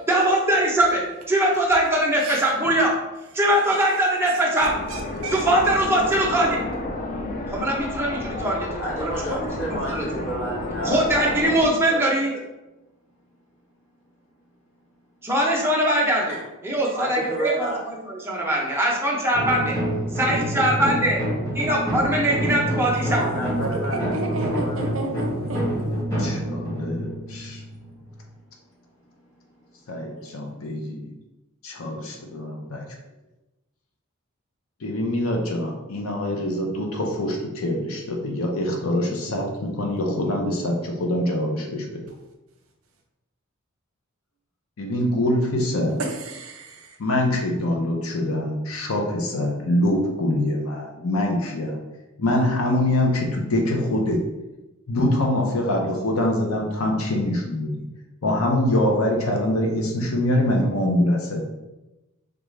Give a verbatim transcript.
دوازده شبه کی به تو زنگ زده نصف شب پوریا؟ کی به تو زنگ زده نصف شب؟ تو فاند روز با چی رو کاری؟ خب منم میتونم اینجوری تارگت کنم. خود درگیری مزمن داری؟ چالش منو برگردون. این استاد اگه فکر کنم چالش برگرد. اشکان شهرونده. سعید شهرونده. اینا خانم نگینم تو بازی شهرونده. سعید جان بگی چالش دارم بک. ببین میلاد جان این آقای رضا دو تا فوش تو ترنش داده، یا اخطاراشو ثبت میکنی یا خودم به سبک خودم جوابش بهش بدم. ببین گل پسر، من که دانلود شدم شا پسر لب گلی من من کیم؟ من همونیم که تو دک خودت دو تا مافیا قبل خودم زدم، تو هم چینشون بودی با همون یاوری که الان داری اسمشو میاری. من آمبول عصبی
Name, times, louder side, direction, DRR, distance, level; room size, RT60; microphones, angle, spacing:
voice 1, 0.1-1.0 1.3-2.9 3.3-4.7 5.3-6.6 7.5-9.5 9.9-10.2 10.8-12.3 15.2-16.4 16.6-19.8 20.1-21.2 21.6-23.2, right 1 dB, 10° right, -3 dB, 0.7 m, -22 dB
Jet noise, 4.6-11.7, left 2 dB, 40° left, 0.4 m, -31 dB
voice 2, 4.9-5.4 24.1-25.1 25.5-25.6 46.0-46.7, right 2 dB, 70° right, 2 dB, 0.7 m, -31 dB
voice 3, 8.8-11.3 11.9-12.1 16.3-16.4 16.9-17.8 23.1-24.8 30.2-30.3, right 1 dB, 60° left, -3 dB, 1.0 m, -31 dB
sound 1, 19.3-28.1, equal, 15° left, 0.9 m, -27 dB
voice 4, 26.2-27.6 29.9-31.0 31.6-32.8 34.8-42.0 44.8-46.0 47.0-51.8 52.2-54.2 54.9-57.7 58.2-61.4, left 1 dB, 80° left, 1 dB, 0.7 m, -24 dB
3.6 x 2.4 x 3.1 m, 1.0 s
head